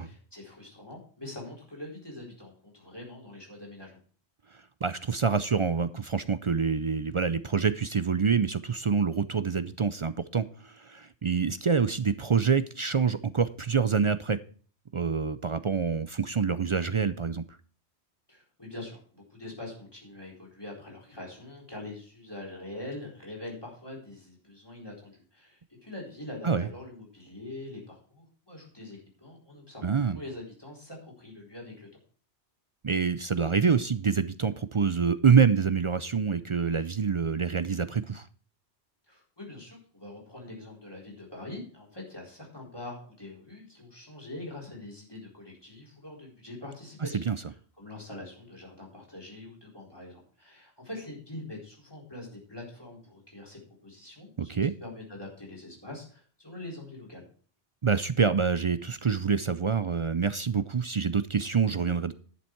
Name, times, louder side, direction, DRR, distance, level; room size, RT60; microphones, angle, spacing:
voice 1, 0.0-4.0 18.3-31.9 39.1-57.2, left 2 dB, 20° left, -1 dB, 4.1 m, -44 dB
voice 2, 4.8-14.4 14.9-17.4 26.4-26.7 29.8-30.2 32.8-38.3 47.0-47.4 54.4-54.7 57.8-62.1, right 6 dB, 50° right, 13 dB, 0.3 m, -26 dB
11.5 x 7.1 x 4.5 m, 0.43 s
omnidirectional pair, 1.2 m